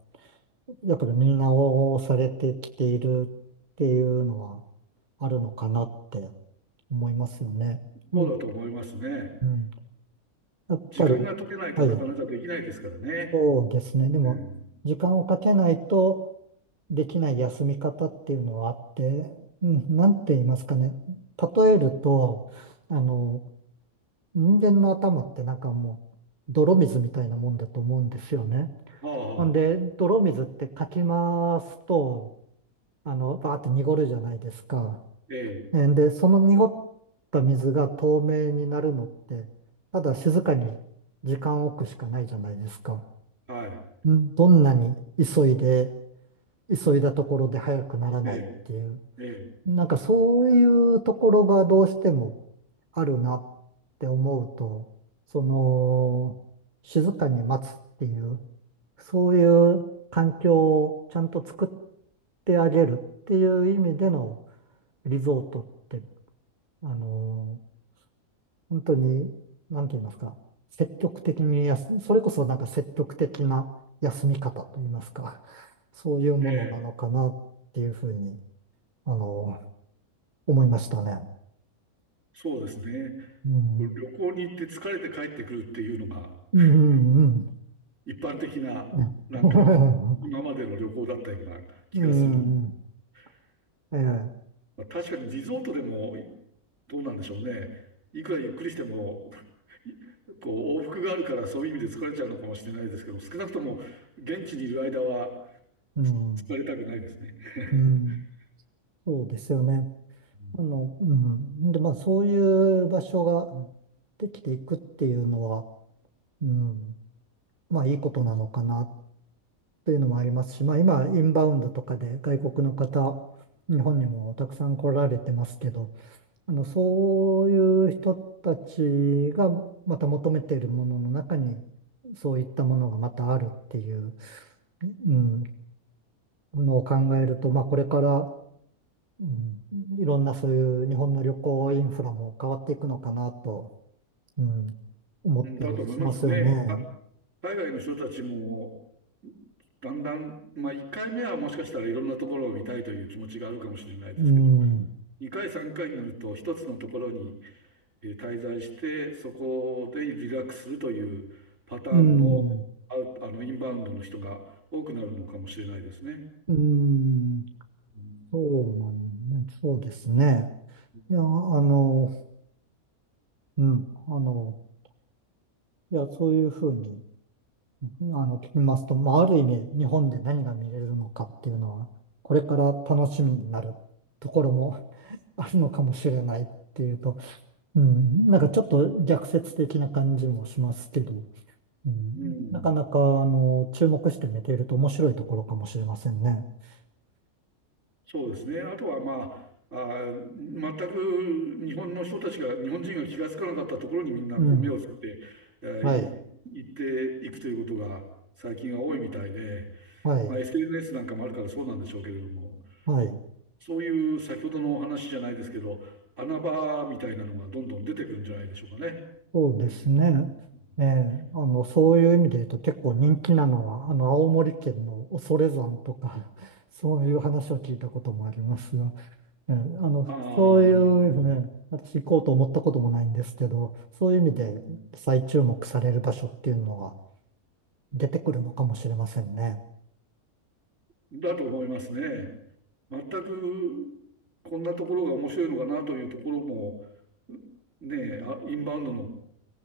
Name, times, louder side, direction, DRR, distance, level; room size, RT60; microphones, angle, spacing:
voice 1, 0.8-3.3 3.8-4.6 5.2-5.9 6.1-6.3 6.9-7.8 8.1-8.3 9.4-9.7 10.7-11.2 11.8-12.0 13.3-14.4 14.8-16.2 16.9-23.4 24.3-26.0 26.5-28.7 29.4-32.3 33.0-35.0 35.7-36.7 37.3-39.5 39.9-40.7 41.2-43.0 44.0-45.9 46.7-48.4 48.7-49.0 49.7-52.3 52.9-53.4 54.0-54.8 55.3-56.3 56.8-57.7 58.0-58.4 59.0-59.8 60.1-61.7 62.5-63.0 63.3-64.4 65.0-65.6 65.9-66.0 66.8-67.6 68.7-69.3 69.7-70.3 70.8-73.7 74.0-75.7 76.0-77.3 77.7-78.4 79.1-79.6 80.5-81.2 83.4-84.0 86.5-87.4 88.9-89.1 89.4-90.2 91.9-92.7 93.9-94.3 106.0-106.5 107.7-108.2 109.1-109.8 110.6-113.7 114.2-115.6 116.4-116.9 117.7-118.9 119.9-123.2 123.7-126.2 126.5-128.2 128.4-131.6 132.0-134.5 134.8-135.5 136.5-138.3 139.2-143.7 144.4-144.7 145.2-146.8 154.2-154.9 161.9-162.6 166.5-167.4 168.3-170.5 171.1-172.2 173.6-174.5 175.9-177.0 177.8-181.9 182.3-183.7 184.2-186.5 186.8-187.4 187.7-191.2 191.8-196.4 204.4-204.7 205.8-206.1 210.0-210.4 212.9-213.2 219.3-220.3 220.8-226.5 226.8-229.1 229.5-230.1 230.4-233.7 234.0-236.9 237.9-239.6, right 4 dB, 35° right, 8 dB, 1.3 m, -24 dB
voice 2, 8.1-9.3 10.9-13.3 14.1-14.6 29.0-29.5 35.3-35.6 43.5-43.8 48.2-48.5 49.2-49.5 76.4-76.8 82.3-83.3 83.8-86.7 88.1-88.9 89.3-89.7 90.2-91.6 91.9-92.4 93.1-93.3 94.8-96.3 96.9-97.8 98.1-99.4 99.7-105.3 106.5-107.8 108.1-108.2 110.4-110.5 145.4-146.8 147.4-148.7 149.2-149.3 149.8-154.5 155.2-157.5 158.0-161.4 161.7-162.4 162.9-164.4 164.7-166.2 167.9-168.3 192.1-192.8 198.1-199.4 199.7-208.0 208.4-212.6 213.6-219.0 219.6-219.8 230.1-231.2 234.3-234.8 241.1-242.3 242.9-243.9 244.4-246.7 247.3-247.4 247.8-249.1, right 2 dB, 55° right, 1 dB, 5.6 m, -33 dB
25.0 x 18.0 x 9.4 m, 0.70 s
omnidirectional pair, 1.5 m